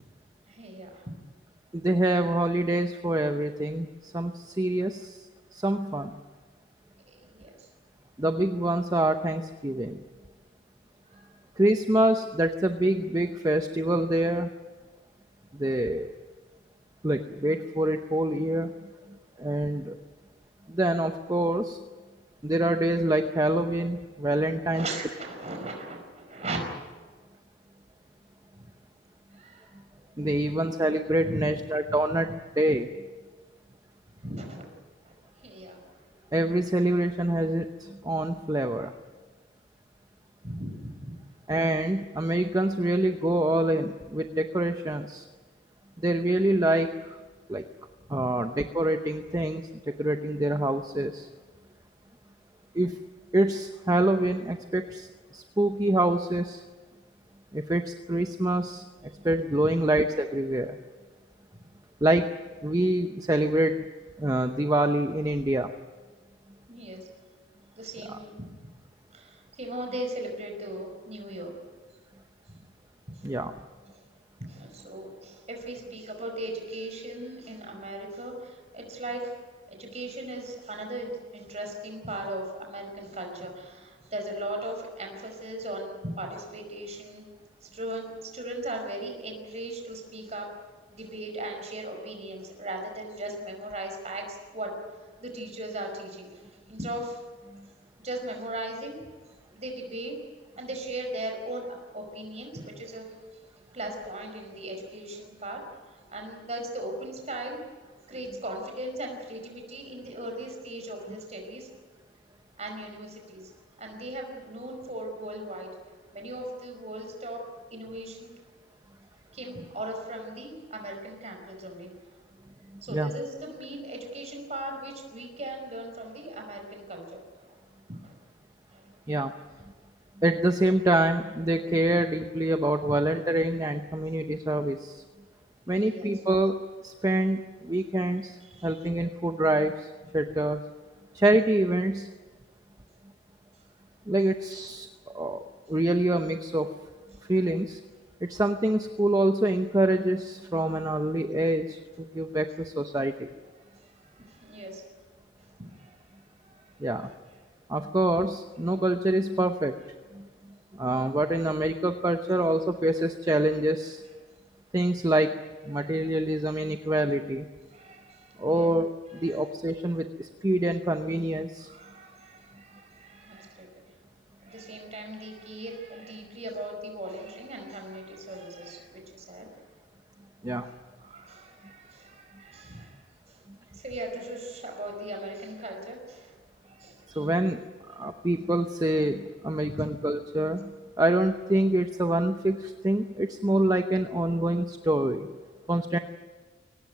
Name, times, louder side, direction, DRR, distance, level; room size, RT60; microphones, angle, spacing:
voice 1, 0.5-1.1 7.1-7.7 11.1-11.3 24.7-26.6 29.3-29.7 30.2-30.4 31.1-31.5 31.9-32.2 34.2-34.6 35.0-35.1 35.4-35.8 40.4-41.1 66.7-67.1 67.7-68.3 69.1-71.5 73.9-74.0 74.5-79.3 79.7-87.2 87.6-90.5 90.9-94.8 95.2-96.4 96.7-97.2 98.0-99.0 99.5-100.2 100.6-103.1 103.7-107.6 108.1-111.7 112.6-113.5 113.8-115.7 116.1-118.3 119.3-121.9 122.8-127.6 127.9-128.1 128.7-128.9 135.7-136.1 138.4-138.9 147.1-147.2 154.0-154.8 155.7-156.0 156.4-156.6 165.8-166.0 167.7-168.7 169.1-169.4 171.6-173.7 174.4-179.5 181.0-183.0 183.3-183.4 183.7-186.3 186.6-187.2 188.0-188.1 189.6-189.9, right 1 dB, 35° right, 3 dB, 5.0 m, -38 dB
voice 2, 1.7-6.2 8.2-10.0 11.6-14.5 15.5-16.1 17.0-18.9 19.4-20.0 20.7-21.8 22.4-24.8 30.2-32.9 36.3-38.9 41.5-45.3 46.0-47.2 47.5-47.7 48.1-51.3 52.7-53.0 53.3-56.6 57.5-60.8 62.0-62.3 62.6-63.8 64.2-65.7 68.1-68.2 73.2-73.5 97.5-97.7 122.9-123.1 129.1-129.3 130.2-135.0 135.7-136.6 136.8-140.6 141.1-142.1 144.1-144.9 145.1-146.7 147.3-147.8 148.2-153.3 156.8-157.1 157.7-159.8 160.1-160.3 160.7-164.0 164.7-165.4 165.6-167.5 168.4-171.7 180.4-180.7 187.2-195.3 195.7-196.0, right 1 dB, 20° right, 7 dB, 0.8 m, -26 dB
23.5 x 18.5 x 9.3 m, 1.4 s
head